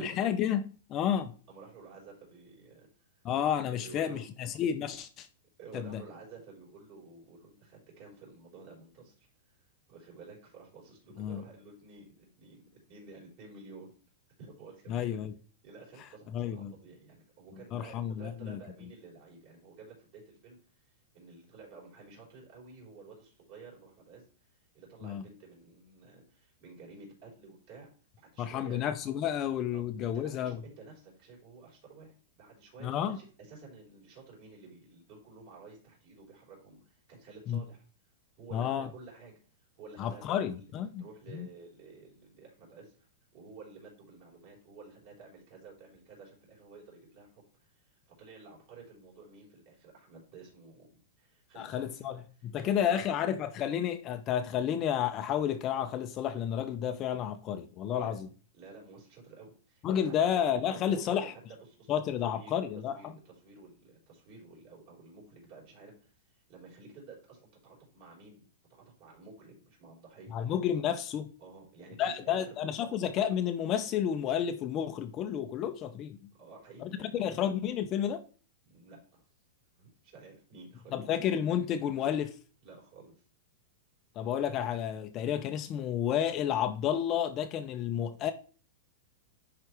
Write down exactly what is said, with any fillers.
حاجه. اه اما راح له العزا فبي اه انا مش فاهم، بيقول له، مش نسيت هو المشهد راح له ده. العزا فبيقول له بيقول له انت خدت كام في الموضوع ده يا منتصر، واخد بالك؟ فراح باصص له كده، راح اه قال له اتنين اتنين اتنين يعني اتنين مليون. واخد بالك؟ ايوه ايوه في الاخر اتضح بصراحه ايوه. فظيع يعني. هو الله كان بقى، انت يرحمه، لا طلع طلع بقى مين كان. اللي لعيب يعني. هو جاب لك في بدايه الفيلم ان اللي طلع بقى محامي شاطر قوي هو الواد الصغير اللي هو احمد عز، اللي طلع اه البنت من من جريمه قتل وبتاع. بعد فرحان شويه بنفسه بقى وال- اه انت نفسك شوف، واتجوزها. انت نفسك شايف هو اشطر واحد. بعد شويه اه تكتشف اساسا ان اللي شاطر مين، اللي بي... دول كلهم عرايس تحت ايده بيحركهم، كان خالد صالح. هو اللي عمل له اه كل حاجه. هو اللي خلاها تروح عبقري. ل... اه تروح ل... ل... لاحمد عز، وهو اللي مده بالمعلومات، وهو اللي خلاها تعمل كذا وتعمل كذا عشان في الاخر هو يقدر يجيب لها حكم. فطلع اللي عبقري في الموضوع مين في الاخر؟ احمد ده اسمه خالد خالد صالح. صالح. انت كده يا اخي عارف، هتخليني انت هتخليني احاول الكلام على خالد صالح، لان الراجل ده فعلا عبقري والله لا العظيم. لا لا، ممثل شاطر قوي. الراجل ده، حتى لا خالد هو صالح حتى بص بص شاطر، ده التصوير عبقري الله التصوير يرحمه. التصوير والتصوير وال... او او المخرج بقى مش عارف، لما يخليك تبدا اصلا تتعاطف مع مين، تتعاطف مع المجرم مش مع الضحيه. مع المجرم نفسه. اه يعني ده تحس تحس ده انا شايفه ذكاء من الممثل والمؤلف والمخرج، كله كلهم شاطرين. اه طب حقيقي. انت فاكر اخراج مين الفيلم ده؟ لا مش عارف مين اخراج طب مين. فاكر المنتج والمؤلف؟ لا خالص. طب اقول لك على حاجه، تقريبا كان اسمه وائل عبد الله، ده كان المؤلف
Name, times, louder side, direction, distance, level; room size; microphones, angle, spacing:
voice 1, 0.0-1.3 3.2-5.3 5.7-6.0 11.2-11.4 14.9-15.3 16.3-16.7 17.7-18.6 25.0-25.3 28.4-30.6 32.8-33.2 37.5-37.6 38.5-38.9 40.0-41.5 51.6-58.3 59.8-61.3 61.9-63.1 70.3-71.3 72.0-76.2 76.8-78.2 80.9-82.4 84.2-88.3, left 9 dB, 25° left, 0.5 m, -31 dB
voice 2, 1.5-2.9 3.7-4.2 5.6-9.5 9.9-13.9 14.4-15.2 15.6-24.3 24.7-27.9 28.2-28.8 29.7-37.8 38.4-39.4 39.8-40.7 41.0-51.9 52.6-53.0 58.0-58.1 58.5-60.2 60.6-62.0 62.3-62.7 62.9-70.3 71.4-72.9 76.4-77.2 78.6-79.2 79.8-81.1 82.6-83.1, right 4 dB, 45° right, 4.3 m, -52 dB
10.5 x 4.7 x 3.3 m
supercardioid pair, 165°, 0 cm